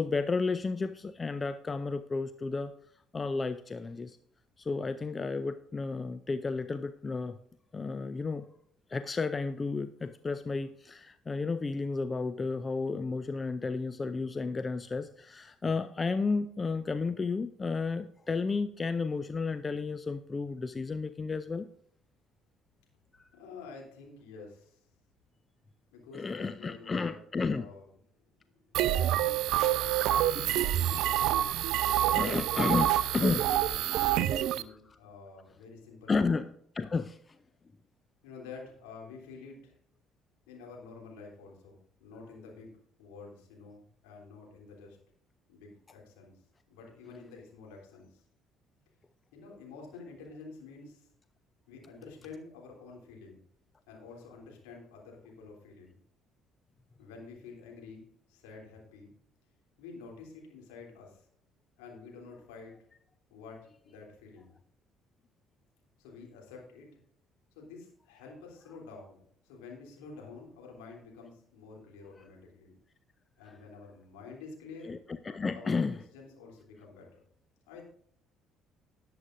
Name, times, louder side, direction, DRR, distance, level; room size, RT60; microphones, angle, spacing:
voice 1, 0.0-2.7 3.1-4.2 4.6-7.4 7.7-8.5 8.9-21.7 23.1-23.3 26.1-27.7 32.1-33.5 34.9-35.0 36.1-36.5 36.8-37.4 74.8-76.0, left 4 dB, 30° left, 11 dB, 0.5 m, -32 dB
voice 2, 23.3-24.8 25.9-27.9 28.6-32.4 32.7-36.3 38.2-39.7 40.5-45.0 45.5-46.4 46.7-48.2 49.3-51.1 51.7-53.4 53.9-56.0 57.0-59.1 59.8-61.2 61.8-62.8 63.3-64.6 66.0-67.0 67.5-72.8 73.4-75.0 75.5-77.1 77.7-77.9, left 4 dB, 70° left, -2 dB, 3.2 m, -49 dB
sound 1, 28.7-34.6, right 12 dB, 60° right, 0.4 m, -27 dB
18.5 x 7.7 x 2.6 m, 0.65 s
figure-of-eight pair, 50°, 0 cm